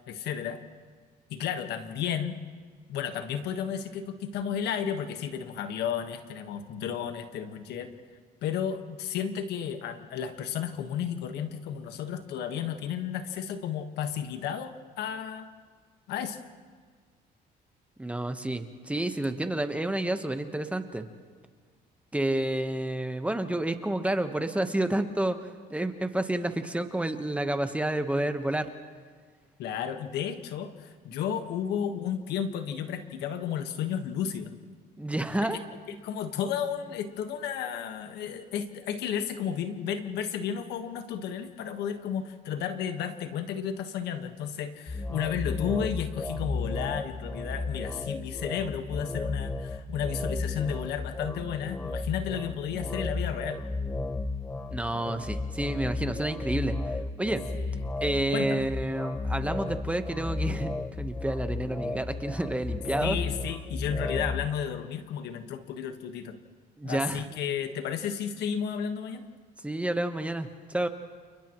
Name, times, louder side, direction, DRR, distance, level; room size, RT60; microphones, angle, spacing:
voice 1, 0.1-0.6 1.3-2.4 2.9-7.9 8.4-15.5 16.1-16.4 29.6-34.5 35.4-35.6 35.9-53.6 57.5-57.8 58.3-58.6 63.0-66.4 66.8-69.2, left 8 dB, 80° left, 7 dB, 1.5 m, -33 dB
voice 2, 18.0-21.0 22.1-28.7 35.0-35.6 54.7-57.4 58.0-63.2 66.8-67.4 69.6-70.9, right 1 dB, 10° right, 7 dB, 1.1 m, -30 dB
sound 1, 44.9-64.5, left 3 dB, 10° left, 0.5 m, -34 dB
30.0 x 29.0 x 3.1 m, 1.6 s
cardioid pair, 110°, 17 cm